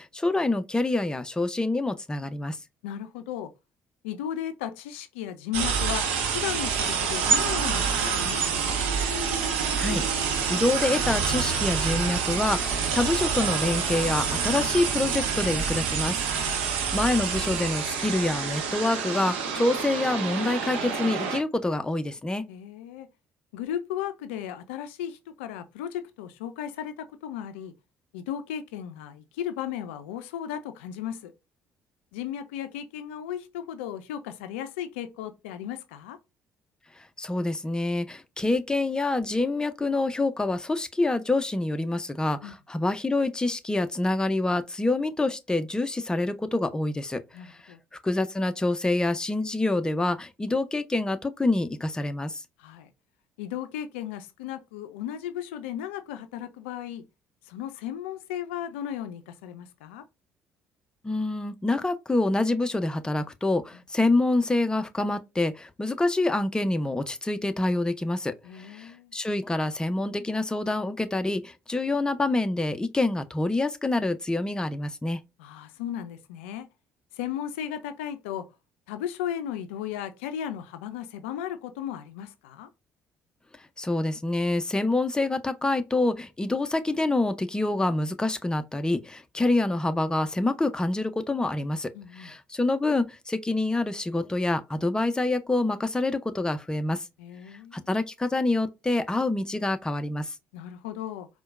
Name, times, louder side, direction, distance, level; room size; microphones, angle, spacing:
voice 1, 0.0-2.6 9.7-22.4 37.2-47.7 48.0-52.4 61.0-75.2 83.8-97.1 97.7-100.4, left 2 dB, 10° left, 0.5 m, -26 dB
voice 2, 2.8-3.5 4.0-6.1 6.3-8.8 16.3-16.6 22.5-23.1 23.5-27.7 28.1-31.3 32.1-36.2 42.4-42.5 47.3-47.8 52.6-52.9 53.4-57.0 57.5-60.0 68.4-69.1 75.4-76.7 77.1-78.5 78.9-82.7 91.9-92.3 97.2-97.9 100.5-101.3, left 10 dB, 75° left, 0.4 m, -35 dB
sound 1, 5.5-21.4, right 6 dB, 75° right, 0.6 m, -27 dB
4.4 x 2.1 x 2.3 m
figure-of-eight pair, 50°, 7 cm